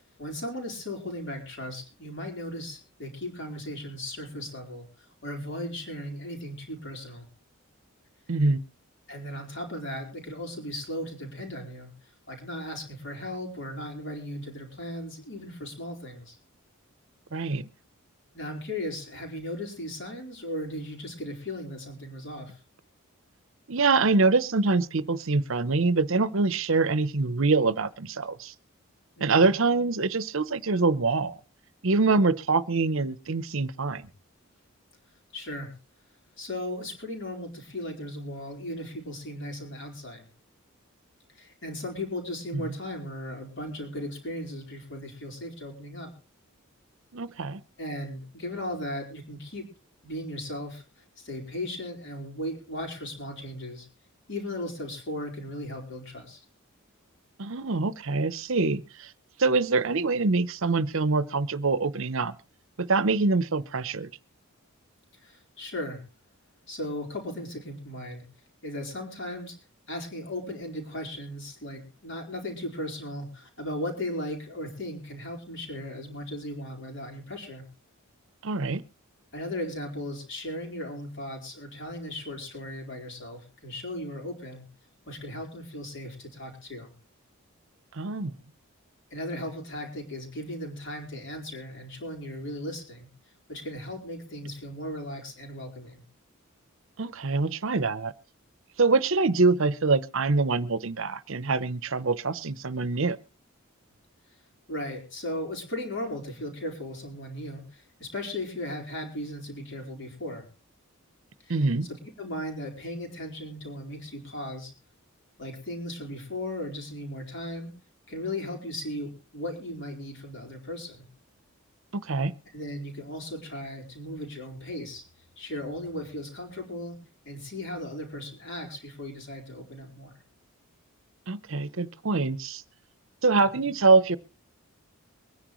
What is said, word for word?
When someone is still holding back trust, you might notice they keep conversations surface level or avoid sharing anything too personal. Hmm. And then on top of that, they could also be slow to depend on you, like not asking for help or not inviting you into their plans, even for small things. Right. Now, I'm curious, have you noticed these signs or did you just get a feeling that something was off? Yeah, I notice sometimes people seem friendly, but they don't really share anything real about themselves. And other Hmm. times, it just feels like there's a wall, even when we're talking and things seem fine. Sure. So it's pretty normal to feel like there's a wall, even if people seem nice on the outside. And some people just need more Mhm. time or a bunch of good experiences before they feel safe to opening up. Okay. And given all that, you can keep being yourself, stay patient, and wait, watch for small changes. Even little steps forward can really help build trust. Oh, okay, I see. So, is there any way to make someone feel more comfortable opening up without making them feel pressured? Sure. So, a couple things to keep in mind is that sometimes asking open-ended questions, like not nothing too personal, about what they like or think, can help them share as much as they want without any pressure. All right. Another example is sharing your own thoughts or telling a short story about yourself can show you are open, which can help them feel safe to talk to. Oh, Another helpful tactic is giving them time to answer and showing you're really listening, which can help make things feel more relaxed and welcoming. okay, I'll try that. So, what should I do if I feel like I'm the one holding back and having trouble trusting someone new? Right, so it's pretty normal to feel careful with someone new, especially if you have had reasons to be careful before. Hmm. So keep in mind that paying attention to what makes you pause, like things from before or just need more time, can really help you see what you might need from the other person. Okay. And then you can also try to move at your own pace, share only what feels comfortable, and see how the other person acts before you decide to open up more. Okay, good points. So, how can you tell if you're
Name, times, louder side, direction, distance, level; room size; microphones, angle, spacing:
voice 1, 0.2-7.3 9.1-11.9 12.3-16.4 18.3-22.6 29.2-29.5 35.3-35.7 36.4-40.2 41.3-46.1 47.8-49.7 50.0-50.8 51.2-53.9 54.3-56.4 65.2-66.0 66.7-68.3 68.6-69.6 69.9-77.6 79.3-84.6 85.1-86.9 89.1-93.1 93.5-96.0 104.7-110.4 111.4-111.6 111.9-114.7 115.4-117.7 118.1-121.1 122.5-125.0 125.4-127.0 127.2-130.1 133.5-133.7, left 1 dB, 55° left, 4.4 m, -37 dB
voice 2, 8.3-8.6 17.3-17.7 23.7-28.5 29.2-31.4 31.8-34.0 47.1-47.6 57.4-59.1 59.4-62.3 62.8-64.1 78.4-78.8 87.9-88.3 97.0-98.1 98.8-103.2 111.5-111.9 121.9-122.3 131.3-132.6 133.2-134.2, right 3 dB, 60° right, 0.8 m, -24 dB
23.5 x 10.0 x 3.1 m
head